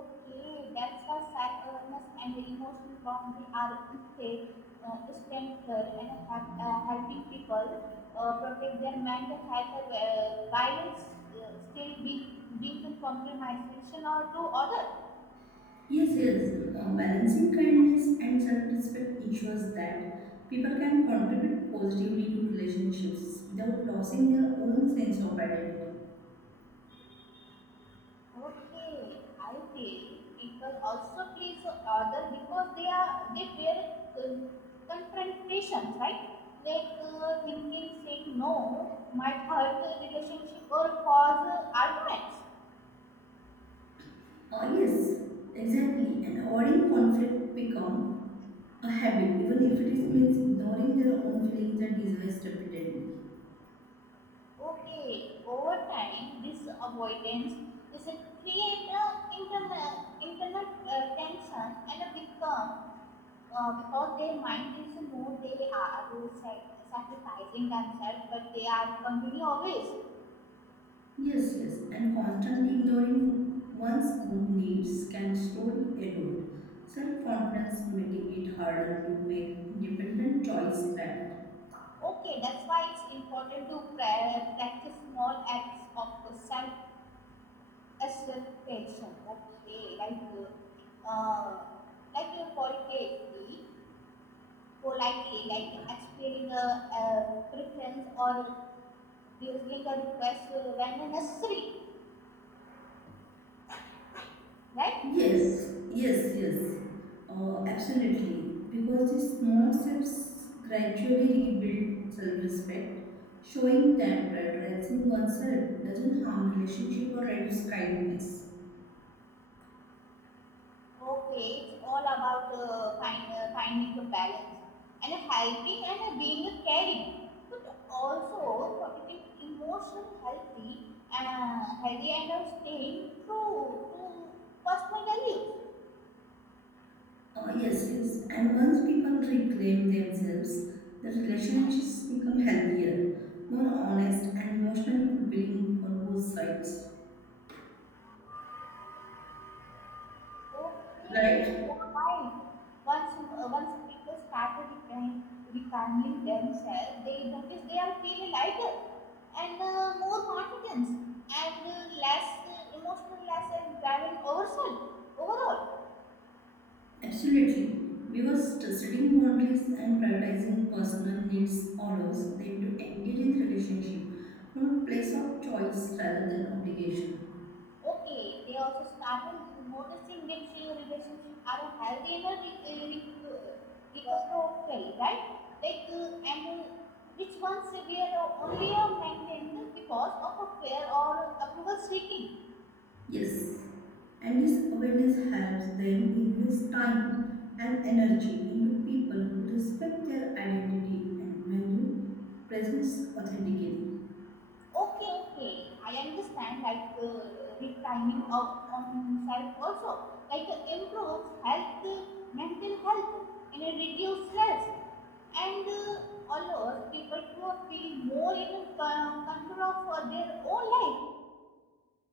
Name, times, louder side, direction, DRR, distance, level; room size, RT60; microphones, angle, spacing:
voice 1, 0.0-2.7 3.0-3.2 3.5-3.8 4.2-4.4 4.8-7.8 8.1-10.9 11.3-14.9 28.4-29.1 29.4-30.0 30.4-31.0 31.4-33.8 34.2-34.4 34.9-36.2 36.6-40.4 40.7-42.2 54.6-57.5 58.1-58.2 58.5-62.1 62.4-62.7 63.5-66.6 66.9-69.8 82.0-84.7 85.1-85.6 86.0-86.7 88.0-89.4 89.7-90.5 91.0-91.6 92.1-93.1 93.3-93.5 94.8-95.7 96.2-97.3 97.5-98.5 99.4-101.6 103.7-103.8 104.1-104.3 104.7-105.0 121.0-124.4 125.0-127.0 127.5-128.9 129.4-130.8 131.1-134.2 134.7-135.4 141.6-141.7 148.3-149.4 149.9-150.7 151.0-152.3 152.9-153.7 154.1-154.5 154.9-155.1 155.5-158.8 159.3-160.9 161.3-164.7 165.2-165.6 177.8-178.8 179.0-181.2 181.5-183.0 183.2-183.6 184.1-185.2 185.6-186.7 187.2-192.2 204.7-210.0 210.3-212.0 212.3-213.0 213.5-214.6 215.3-216.0 216.3-221.0, left 1 dB, 10° left, 4 dB, 0.3 m, -34 dB
voice 2, 15.5-25.9 27.1-27.5 44.0-44.1 44.5-45.2 45.5-48.2 48.8-53.1 71.2-73.4 73.7-76.4 77.0-81.3 81.7-81.8 95.8-95.9 102.5-103.0 103.9-104.2 105.0-107.0 107.3-113.0 113.4-118.3 137.3-140.6 141.0-143.1 143.5-146.8 147.5-147.6 151.1-151.6 167.0-167.8 168.1-177.5 193.1-193.8 194.2-197.3 197.6-201.9 202.5-203.9 208.1-208.3, equal, 25° right, -3 dB, 1.2 m, -29 dB
4.8 x 3.2 x 2.8 m, 1.5 s
cardioid pair, 85°, 38 cm